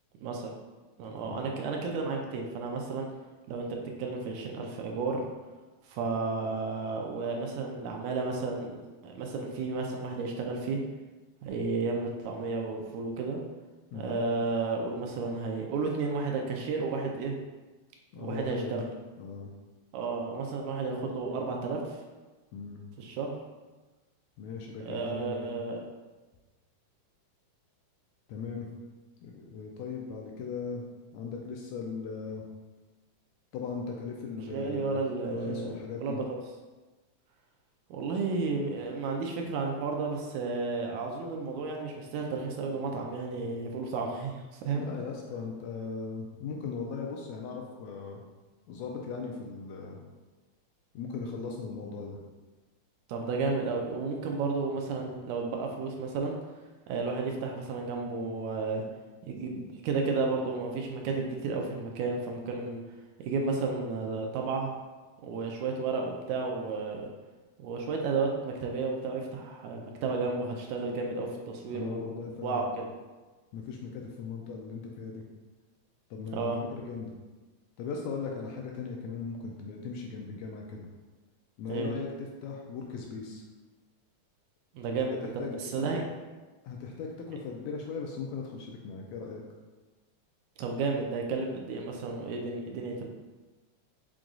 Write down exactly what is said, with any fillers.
مثلا اه انا ك- انا كده كده معايا ميتين، فانا مثلا لو انت بتتكلم في عشرين الف ايجار، ف ومثلا العمالة مثلا، مثلا في مثلا واحد هيشتغل فيه، هيعمل الطعمية والفول وكده، مم. آه ومثلا هيقول له اتنين، واحد كاشير وواحد ايه، واحد هيشتغل. موظف. اه. اه مثلا واحد هياخد له اربعة آلاف مم. في الشهر. ماشي، ده كده آه تمام. آه، طيب بعد كده عندك لسه ال- طبعا تكاليف ال- مش غالي ولا ال الرخيص والحاجات ولا دي. البطاطس. والله ما عنديش فكرة عن الحوار ده، بس آه، أظن الموضوع يعني مش مستاهل ترخيص أوي كمطعم، يعني فول وطعمية فاهم. لا يا اسطى، انت ممكن والله، بص يعني اعرف آه، ضابط يعني في ال... ممكن يخلصنا الموضوع ده. طب ده جامد أوي. وممكن برضو مثلا لو اتبقى فلوس مثلا، آه، الواحد يفتح مثلا جنبه، آه، يجيب كده كده برضو ما فيش مكاتب كتير أوي في المكان، فممكن يجيب مثلا آه، طبعة وشوية ورق وبتاع و- وشوية أدوات مكتبية وبتاع، ويفتح آه، مكتبة جنبه هتشتغل جامد أوي في التصوير اه والله وطباعة فعلا، وكده. مفيش مكاتب في المنطقة اللي انت فيها دي. طب ما دي اه. فكرة جامدة. طب يا اسطى اقول لك على حاجة تانية كمان ممكن تبقى تمشي جنب الجامعة كده. ما ايه رأيك تفتح ورك سبيس؟ ده انت جامد ده، هتحتاج بس ده هي- هتحتاج تكلفة كبيرة شوية، بس ممكن ادخل شريك معاك، ايه رأيك؟ طب جامد ده هيكلف قد ايه مثلا، وايه دن- إيه دنيته؟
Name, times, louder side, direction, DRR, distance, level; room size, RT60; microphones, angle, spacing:
voice 1, 0.2-0.5 1.0-3.1 3.5-5.2 5.9-10.8 11.4-13.4 13.9-17.4 18.2-18.8 19.9-22.0 23.0-23.4 24.8-25.8 34.4-35.7 36.0-36.2 37.9-44.9 53.1-56.4 56.9-58.8 59.2-62.8 63.3-64.7 65.2-67.1 67.6-72.0 72.4-72.9 76.3-76.6 81.7-81.9 84.8-86.0 90.6-93.1, right 4 dB, 80° right, 1 dB, 1.9 m, -32 dB
voice 2, 18.1-18.9 19.2-19.5 22.5-22.8 24.4-25.5 28.3-28.7 29.2-30.8 31.1-32.4 33.5-36.2 44.6-48.2 48.7-50.0 51.0-52.2 71.7-72.8 73.5-75.2 76.1-77.2 77.8-80.9 81.6-82.1 82.4-83.4 85.2-85.9 86.6-89.4, left 5 dB, 80° left, 0 dB, 1.7 m, -38 dB
6.0 x 2.3 x 3.7 m, 1.2 s
omnidirectional pair, 3.5 m